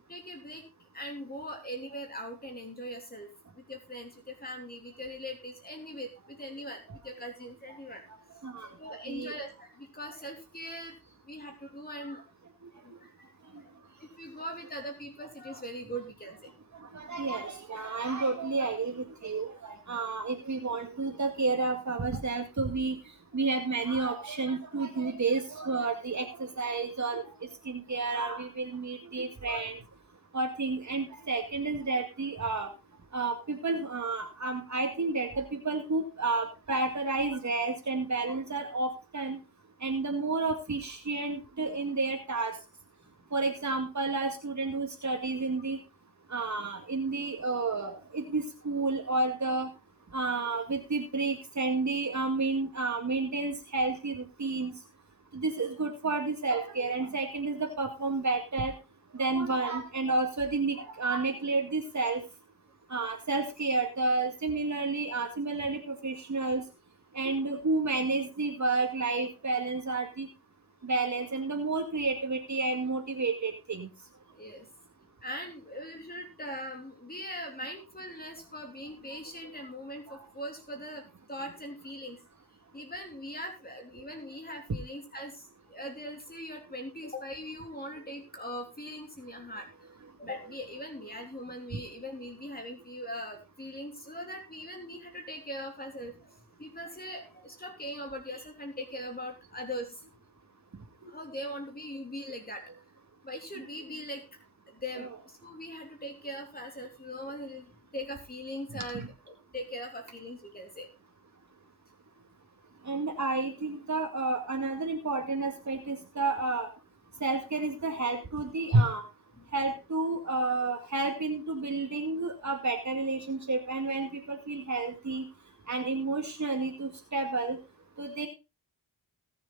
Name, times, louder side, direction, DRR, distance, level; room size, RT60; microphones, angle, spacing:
voice 1, 0.1-0.6 0.9-3.3 3.5-8.0 8.8-11.0 11.2-12.3 12.8-13.3 13.5-13.7 14.0-16.5 74.3-74.7 75.2-82.2 82.7-89.7 90.2-100.0 101.1-102.6 103.2-104.2 104.7-110.9 119.4-119.5, equal, 25° left, 2 dB, 3.1 m, -41 dB
voice 2, 8.4-9.3 16.7-23.0 23.3-27.2 27.6-29.8 30.3-32.7 33.1-39.4 39.8-42.6 43.3-45.8 46.3-49.7 50.1-54.7 55.3-58.7 59.1-62.2 62.9-66.6 67.1-70.3 70.8-73.9 80.1-80.2 91.7-91.8 105.0-105.1 108.9-109.1 112.9-116.7 117.2-119.0 119.5-125.3 125.7-127.6 128.0-128.3, right 3 dB, 50° right, 3 dB, 2.2 m, -31 dB
19.5 x 7.0 x 3.9 m, 0.28 s
cardioid pair, 70°, 37 cm